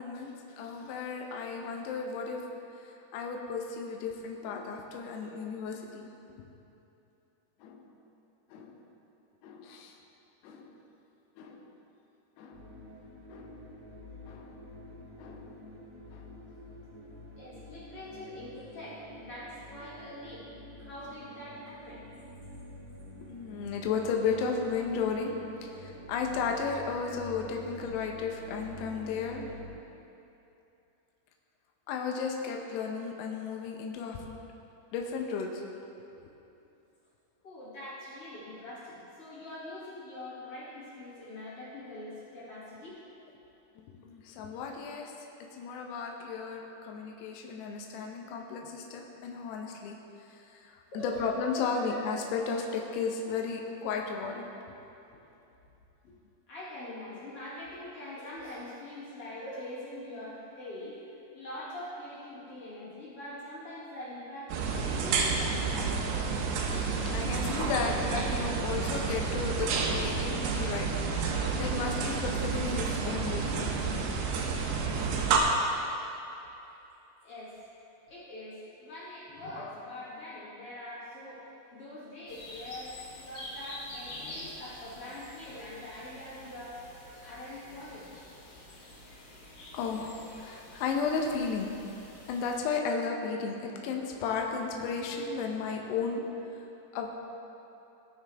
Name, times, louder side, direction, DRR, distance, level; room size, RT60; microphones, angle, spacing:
voice 1, 0.0-2.4 2.8-6.1 6.4-6.5 7.6-7.9 8.5-8.8 9.4-10.0 10.4-10.7 11.4-11.7 12.4-12.7 13.3-13.7 14.3-14.6 15.2-15.5 16.1-16.3 23.2-25.3 25.6-29.5 31.9-34.3 34.9-35.6 43.8-45.1 45.5-50.0 50.3-54.5 66.7-70.9 71.6-73.5 79.4-79.8 84.2-84.6 89.7-91.7 92.0-96.2 96.9-97.1, left 5 dB, 80° left, 2 dB, 2.9 m, -34 dB
sound 1, 12.5-29.7, equal, 45° right, 2.4 m, -48 dB
voice 2, 17.4-20.4 20.8-22.0 37.4-43.0 46.0-46.3 50.9-51.3 51.7-52.0 52.4-52.5 56.0-56.1 56.5-61.0 61.3-64.5 65.0-66.4 66.7-66.8 77.2-77.5 78.1-81.4 81.7-86.8 87.2-88.2, left 1 dB, 40° left, -10 dB, 2.9 m, -43 dB
sound 2, 64.5-75.4, right 5 dB, 85° right, 3.0 m, -30 dB
sound 3, 82.3-92.6, left 1 dB, 60° left, 3.1 m, -47 dB
18.5 x 6.4 x 3.5 m, 2.9 s
omnidirectional pair, 4.9 m